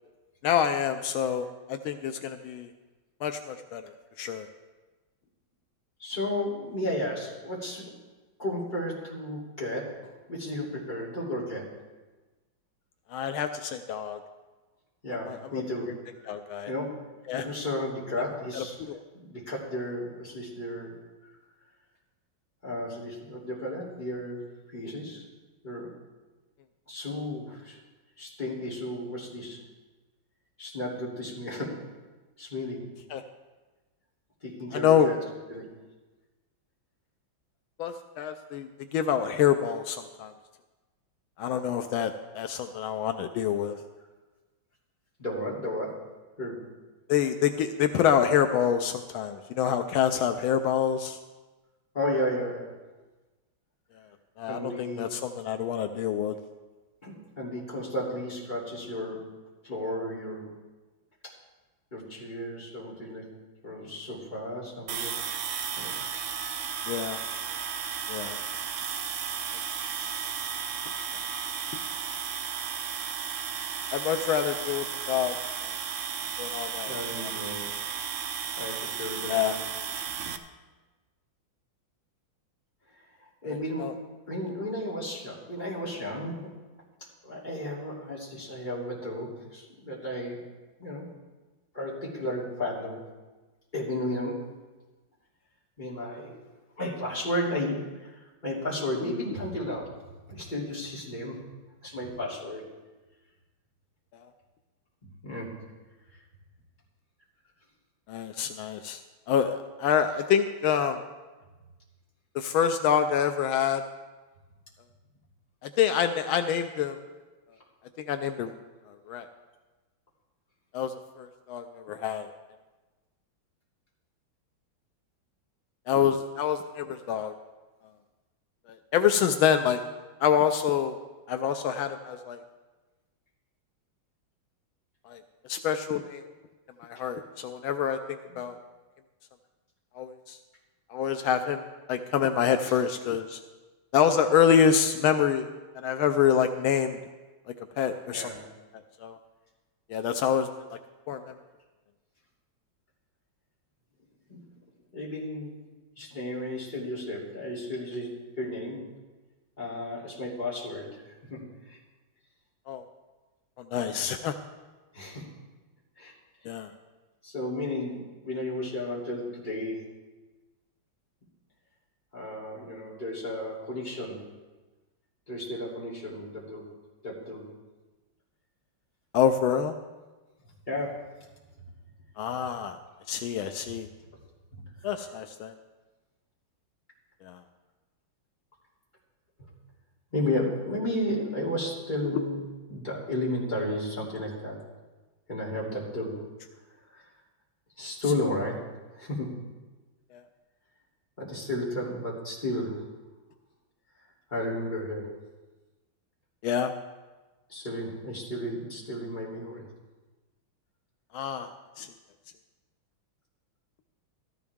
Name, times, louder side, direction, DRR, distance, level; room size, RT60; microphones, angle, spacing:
voice 1, 0.4-2.7 3.2-4.5 13.1-14.2 15.3-15.6 16.3-16.7 17.3-17.4 18.5-19.0 33.1-33.2 34.7-35.1 37.8-40.3 41.4-43.8 47.1-51.2 54.4-56.4 66.9-67.2 68.1-68.4 73.9-75.4 75.6-75.7 76.4-76.9 77.2-77.3 79.3-79.6 83.4-83.9 104.2-104.3 108.1-109.0 109.3-111.0 112.3-113.8 115.6-117.0 118.0-118.5 119.1-119.3 120.7-122.3 125.9-127.3 128.7-129.8 130.2-131.0 131.3-132.4 135.1-135.2 135.5-136.2 136.8-138.6 139.9-140.4 140.9-141.6 141.9-143.4 143.9-145.5 145.7-147.0 147.5-148.3 149.0-149.2 149.9-150.5 151.1-151.3 162.7-162.8 163.6-164.3 166.4-166.7 179.1-179.7 182.2-182.8 183.1-183.9 184.8-185.5 187.2-187.4 206.4-206.7 211.1-211.5 211.8-211.9, left 8 dB, 85° left, 7 dB, 1.4 m, -26 dB
voice 2, 6.0-7.9 8.4-11.7 15.0-16.2 16.7-16.9 17.3-18.8 19.1-21.0 22.6-24.4 24.7-25.3 25.6-25.9 26.9-27.8 28.2-29.6 30.6-31.7 32.4-32.8 34.4-35.2 35.5-35.6 45.2-46.0 46.4-46.6 51.9-52.7 54.5-55.2 57.0-59.2 59.6-60.5 61.2-61.3 61.9-63.2 63.6-65.1 65.8-65.9 76.9-77.6 78.6-79.5 83.4-83.9 84.3-86.5 87.2-90.4 90.8-91.1 91.7-93.0 93.7-94.4 95.8-96.3 96.8-99.9 100.3-101.4 101.8-102.6 105.0-105.5 138.3-138.4 148.1-148.4 154.3-154.4 154.9-155.6 156.0-158.8 159.6-161.8 163.7-163.9 164.9-165.2 166.0-166.1 167.2-169.8 172.1-174.2 175.3-176.7 177.0-177.4 180.7-180.9 184.5-184.6 189.4-189.5 190.1-192.4 192.7-194.6 195.3-196.2 196.9-197.0 197.8-198.6 198.9-199.3 201.2-202.8 204.3-205.1 207.5-209.7, left 1 dB, 20° left, -7 dB, 3.2 m, -33 dB
sound 1, 64.9-80.4, right 7 dB, 75° right, 0.7 m, -34 dB
14.0 x 13.5 x 3.5 m, 1.2 s
omnidirectional pair, 2.2 m